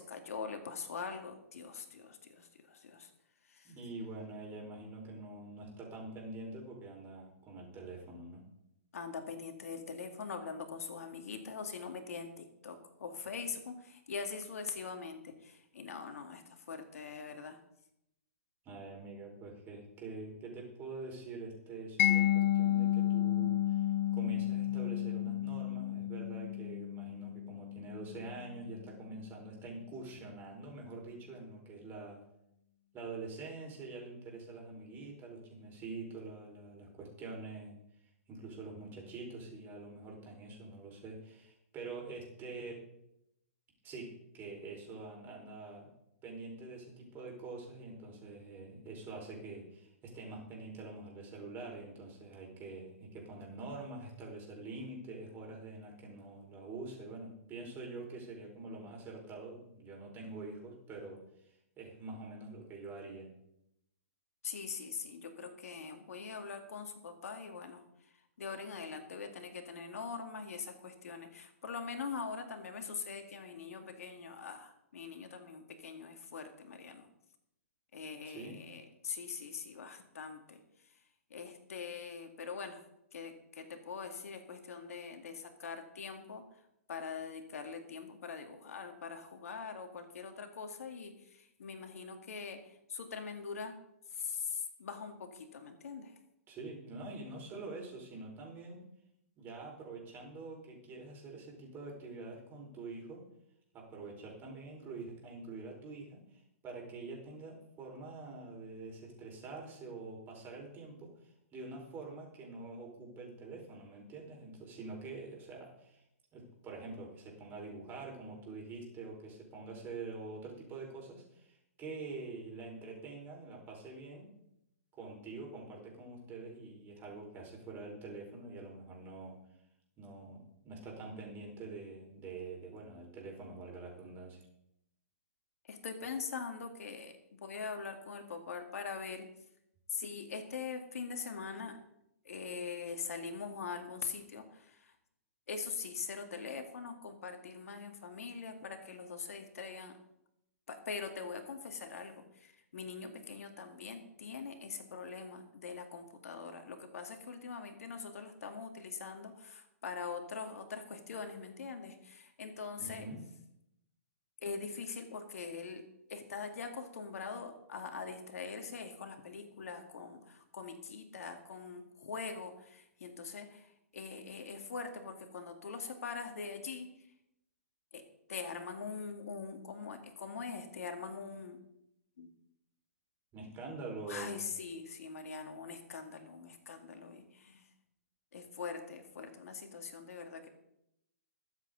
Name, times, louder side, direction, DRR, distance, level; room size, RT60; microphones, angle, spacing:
voice 1, 0.0-3.1 3.5-3.7 8.9-17.6 64.4-67.8 68.4-77.1 77.9-80.6 81.3-82.8 83.1-86.4 86.9-92.6 92.9-93.8 94.1-96.1 135.7-139.3 139.9-141.8 142.3-144.9 145.5-149.9 150.7-163.1 164.4-165.8 166.1-176.9 177.9-178.0 178.3-181.6 182.2-182.3 184.1-187.7 188.3-190.5, left 5 dB, 70° left, 5 dB, 2.0 m, -43 dB
voice 2, 3.6-8.4 18.6-23.8 24.1-32.2 32.9-37.7 38.3-42.8 43.8-44.1 44.3-45.9 46.2-61.2 61.5-63.3 78.2-78.6 96.5-98.8 99.4-103.2 103.7-116.0 116.3-124.3 124.9-129.4 130.0-134.4 162.8-163.2 183.3-184.4, right 3 dB, 25° right, -1 dB, 4.9 m, -46 dB
Mallet percussion, 22.0-28.8, left 12 dB, 55° left, 0.9 m, -32 dB
22.5 x 7.8 x 4.0 m, 0.80 s
hypercardioid pair, 125°, 8 cm